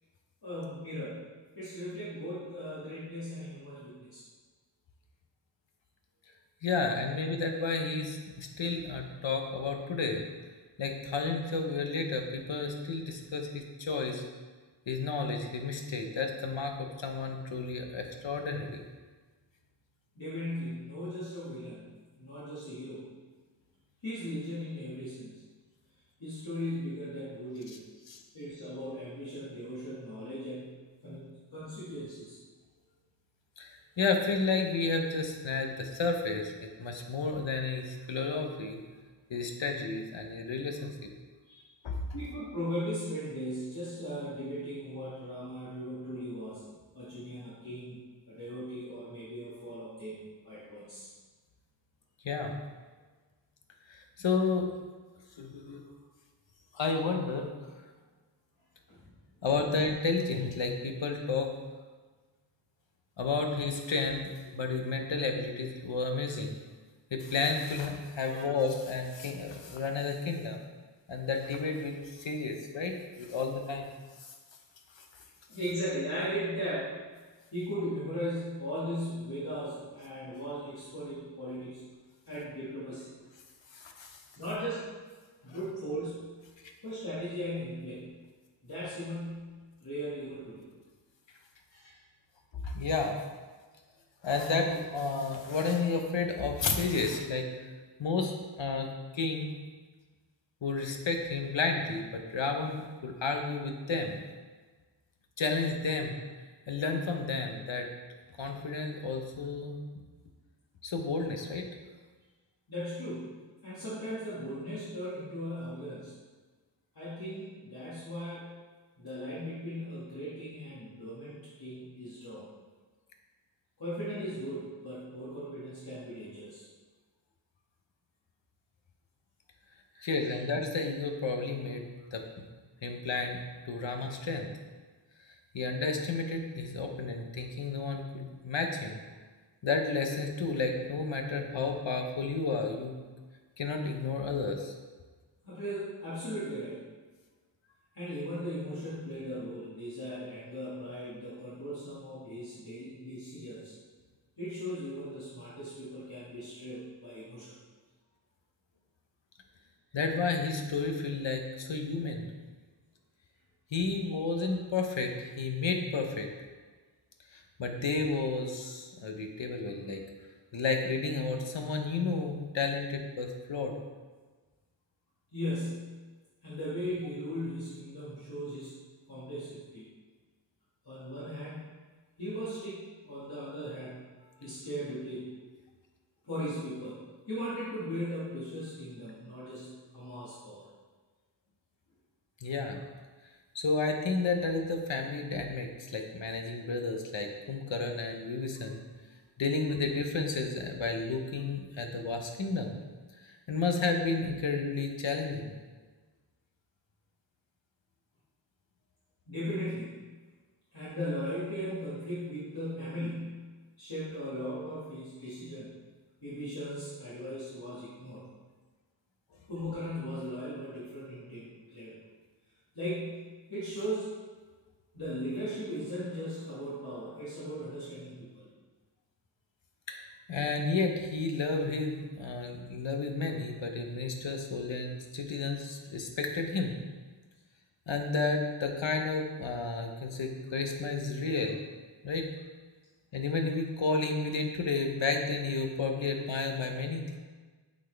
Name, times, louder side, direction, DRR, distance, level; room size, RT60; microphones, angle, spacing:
voice 1, 0.4-1.2 1.6-4.2 20.2-21.9 22.2-23.0 24.0-25.4 26.2-27.8 28.3-30.7 31.0-31.3 31.5-32.4 41.4-41.7 42.1-46.6 46.9-48.0 48.3-51.1 68.2-68.5 75.5-77.0 77.5-81.8 82.3-83.1 84.4-84.8 85.4-86.3 86.8-88.1 88.6-90.6 91.7-91.9 112.7-113.3 113.6-116.1 117.0-118.5 119.0-122.4 123.8-126.6 129.9-130.1 145.4-146.8 147.9-153.7 154.4-157.6 175.3-176.0 176.4-178.7 179.1-179.8 180.8-181.7 182.2-185.3 186.2-187.0 187.3-190.6 209.3-210.0 210.7-213.5 213.8-215.7 216.2-218.2 219.5-222.0 222.7-224.1 224.9-228.5, equal, 50° left, -10 dB, 1.8 m, -38 dB
voice 2, 6.6-10.2 10.8-14.2 14.9-18.8 28.1-28.2 33.6-38.8 39.3-41.1 41.8-42.0 52.2-52.5 53.9-54.7 55.4-55.8 56.7-57.5 59.4-61.5 63.2-66.6 67.1-70.6 71.1-73.9 74.2-74.3 75.0-75.1 83.7-84.2 92.5-93.2 94.2-97.5 98.0-99.5 100.6-104.2 105.4-106.2 106.7-107.9 108.4-109.8 110.8-111.6 130.0-131.8 132.1-132.2 132.8-133.4 133.6-134.5 135.5-139.0 139.6-143.0 143.6-144.7 159.9-162.3 163.7-166.3 167.3-170.0 170.5-173.8 192.4-192.8 193.5-198.8 199.4-202.8 203.2-205.5 229.9-230.0 230.3-236.8 237.9-241.6 242.0-242.2 243.1-247.2, left 4 dB, 75° left, 4 dB, 0.8 m, -32 dB
8.5 x 4.1 x 3.3 m, 1.4 s
wide cardioid pair, 65°, 46 cm